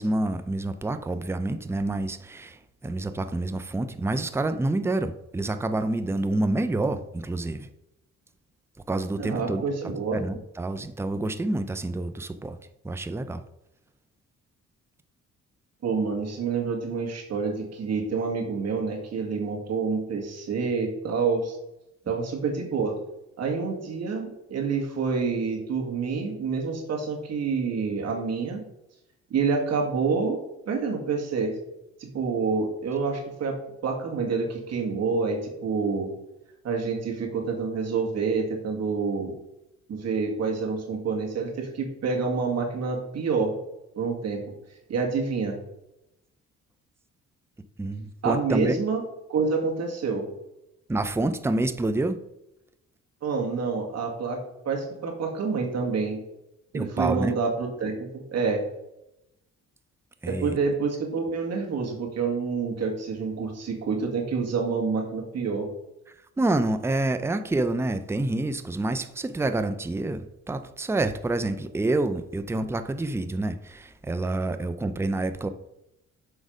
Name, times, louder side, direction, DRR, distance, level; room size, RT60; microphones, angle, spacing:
voice 1, 0.0-7.7 8.9-9.6 10.1-12.6 12.8-13.4 47.8-48.8 50.9-52.2 56.7-57.3 60.2-60.6 66.4-75.5, right 2 dB, 10° right, 10 dB, 0.5 m, -28 dB
voice 2, 9.2-10.2 15.8-21.6 22.1-22.9 23.4-28.6 29.3-30.4 30.7-31.6 32.0-33.6 33.8-36.1 36.6-39.3 39.9-43.6 43.9-44.4 44.9-45.6 48.2-49.0 49.3-50.3 53.2-56.2 56.7-58.6 60.3-65.7, right 5 dB, 55° right, 1 dB, 2.0 m, -27 dB
6.4 x 4.7 x 5.1 m, 0.88 s
cardioid pair, 90°, 30 cm